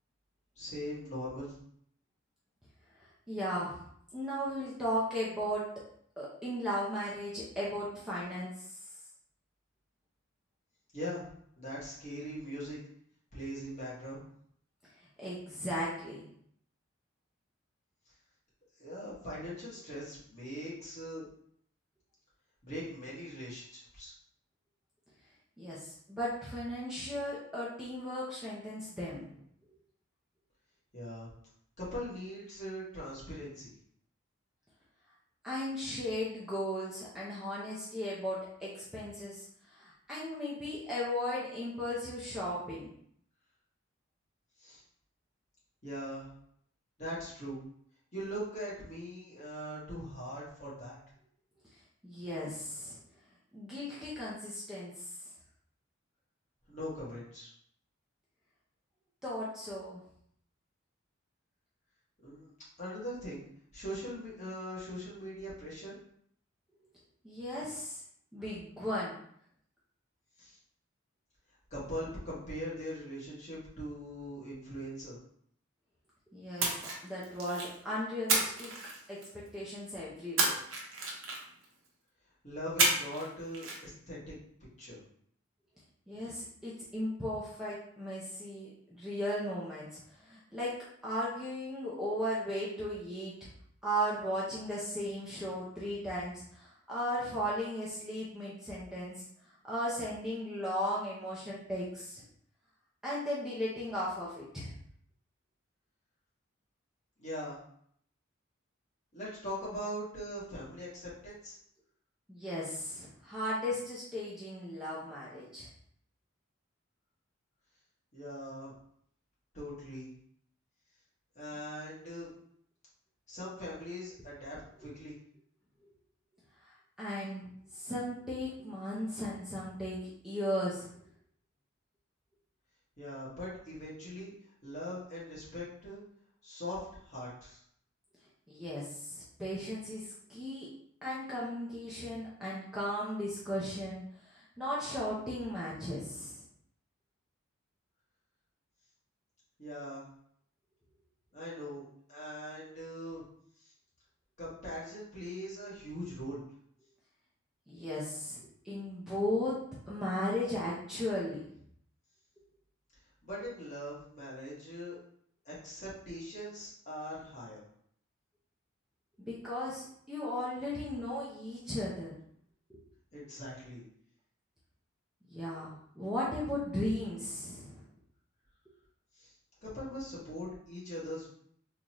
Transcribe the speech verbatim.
Same normal. Yeah, now we'll talk about uh, in love marriage about finance. Yeah, that scary music plays in background. Exactly. Yeah, financial stress makes uh, break many relationships. Yes, but financial uh, teamwork strengthens them. Yeah, couple needs uh, transparency. And shared goals and honesty about expenses and maybe avoid impulsive shopping. Yeah, that's true. You look at me uh, too hard for that. Yes, guilty consistence. No comments. Thought so. Mm, Another thing, social me- uh, social media pressure. Yes, big one. Couple p- compare their relationship to influencer. Yes, that was unrealistic expectations everywhere. Love is not uh, aesthetic picture. Yes, it's imperfect, messy, real moments. Like arguing over where to eat, or watching the same show three times, or falling asleep mid sentence, or sending long emotional texts, and then deleting off of it. Yeah, let's talk about uh, family acceptance. Yes, hardest stage in love marriage. Yeah, totally. And uh, some families adapt quickly. And some take months and some take years. Yeah, but eventually love and respect uh, soft hearts. Yes, patience is key and communication and calm discussion, not shouting matches. Yeah, I know. And uh, comparison plays a huge role. Yes, in both marriage actually. But in love marriage, uh, acceptations are higher. Because you already know each other. Exactly. Yeah, what about dreams? Couple must support each other's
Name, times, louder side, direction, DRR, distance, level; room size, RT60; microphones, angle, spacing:
voice 1, 0.6-1.5 10.9-11.3 11.6-12.8 13.3-14.2 18.8-21.3 22.6-24.1 30.9-31.3 31.8-33.7 44.6-44.8 45.8-46.3 47.0-47.6 48.1-51.0 56.7-57.5 62.2-62.5 62.8-63.4 63.7-66.0 70.4-70.6 71.7-75.2 82.4-84.3 84.8-85.0 107.2-107.6 109.1-111.5 118.1-118.7 119.5-120.1 121.3-122.3 123.3-125.2 133.0-134.3 134.6-136.0 136.4-137.6 149.6-150.1 151.3-153.2 154.4-156.4 163.2-165.0 165.4-167.6 173.1-173.8 179.2-179.3 179.6-181.3, equal, 35° left, -8 dB, 1.6 m, -41 dB
voice 2, 3.3-3.8 4.1-5.6 6.2-8.7 15.2-16.2 25.6-29.3 35.4-42.9 52.0-53.0 53.5-55.1 59.2-60.0 67.2-68.0 68.3-69.1 76.3-76.7 77.0-78.7 79.1-80.5 86.1-90.0 90.3-90.7 91.0-93.5 93.8-99.2 99.6-102.2 103.0-104.7 112.3-115.7 126.7-130.9 138.5-140.7 141.0-146.4 157.7-159.6 159.9-161.5 169.2-172.1 172.7-172.8 175.3-177.8, equal, 5° right, -8 dB, 0.7 m, -36 dB
Splash splatter, 76.6-77.8 78.3-79.5 80.4-81.6 82.8-83.3 83.5-83.8, right 3 dB, 80° right, 0.9 m, -30 dB
3.8 x 2.7 x 3.0 m, 0.66 s
head